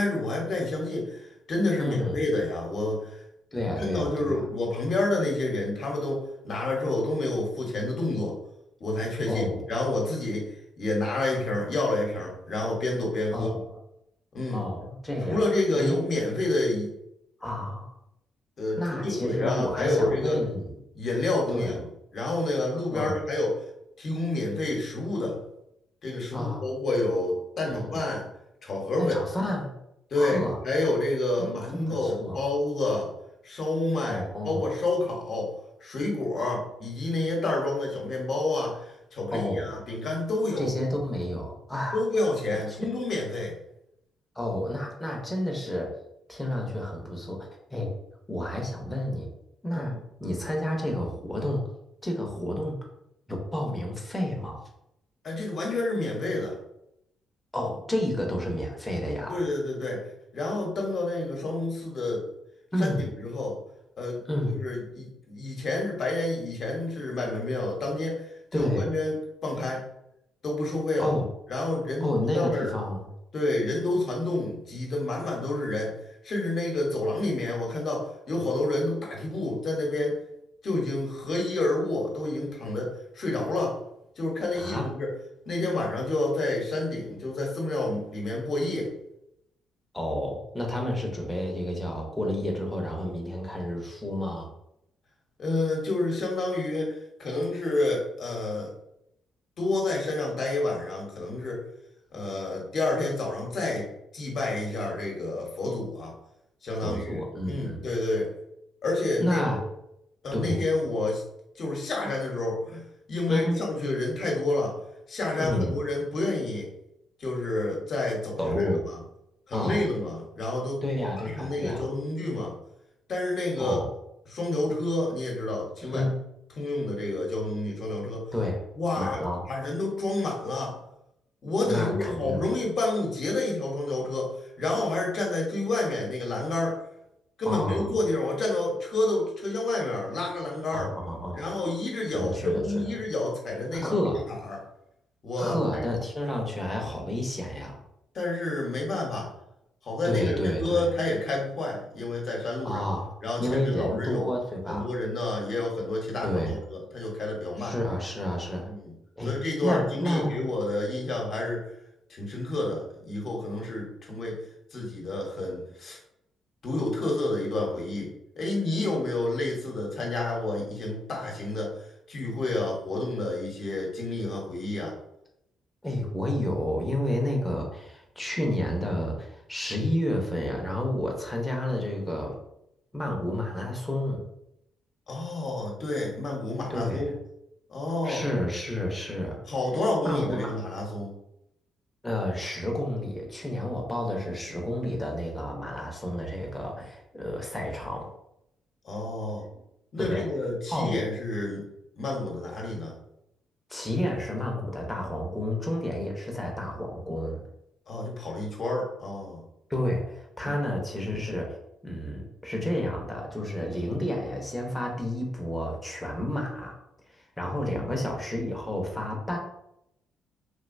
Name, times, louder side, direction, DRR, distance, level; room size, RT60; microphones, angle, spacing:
voice 1, 0.0-3.2 3.8-8.4 8.8-13.5 14.3-14.6 15.3-16.9 18.6-20.4 20.9-21.9 22.1-23.5 24.0-25.4 26.0-28.3 28.6-29.2 30.1-33.1 33.4-40.7 41.9-43.6 49.7-50.0 55.2-56.6 59.3-60.1 60.3-62.2 62.8-63.6 64.0-69.2 69.4-69.9 70.4-71.1 71.5-72.7 73.3-76.0 76.2-80.2 80.6-83.8 84.2-85.1 85.5-88.9 95.4-98.7 99.6-101.6 102.1-106.1 106.6-108.3 108.8-109.4 110.2-111.2 111.6-114.8 115.1-116.7 117.2-119.0 119.5-120.8 121.3-122.6 123.1-123.9 124.3-126.1 126.6-128.3 128.8-129.2 129.5-130.8 131.4-136.8 137.4-140.9 141.3-143.9 144.3-144.6 145.2-145.8 148.1-149.3 149.8-152.9 153.2-154.3 154.7-157.7 158.6-158.9 159.2-161.7 162.1-164.4 164.7-166.0 166.6-171.7 172.1-175.0 185.1-187.1 187.7-188.2 189.5-191.1 198.8-199.4 199.9-201.6 202.0-203.0 207.9-209.4 210.4-210.6 217.6-217.8, left 2 dB, 55° left, 0 dB, 1.0 m, -29 dB
voice 2, 1.8-2.2 3.5-4.5 9.3-9.6 13.3-13.6 14.5-15.4 15.7-16.0 17.4-17.9 18.8-20.7 21.5-21.7 22.9-23.2 26.3-26.6 27.7-28.0 29.0-29.7 30.2-30.6 31.4-31.5 31.7-32.5 34.0-34.6 39.3-39.7 40.6-42.0 42.7-42.8 44.4-46.0 46.3-47.9 48.3-49.3 49.6-49.9 50.2-51.6 52.0-52.8 53.3-54.7 57.5-59.4 62.7-63.0 64.3-64.6 68.5-68.9 71.0-71.3 72.0-73.0 84.6-84.9 89.9-94.5 106.8-107.8 109.2-109.6 110.3-110.6 113.3-113.6 115.4-115.7 118.4-118.9 119.5-119.8 120.8-121.9 123.6-123.9 125.8-126.2 128.3-128.6 129.0-129.4 131.7-132.4 137.5-137.9 140.7-141.5 142.1-143.0 143.7-144.3 145.4-147.8 150.0-150.9 152.6-153.1 153.4-154.9 156.2-156.6 157.6-158.6 159.2-159.3 159.6-160.4 175.8-182.4 182.9-184.2 186.7-187.1 188.0-189.4 190.0-190.6 192.0-198.1 200.0-200.3 200.7-201.0 203.7-207.4 209.7-211.6 211.8-216.7 217.4-219.4, left 1 dB, 10° left, 0 dB, 0.9 m, -30 dB
3.3 x 2.7 x 2.6 m, 0.81 s
cardioid pair, 90°, 0 cm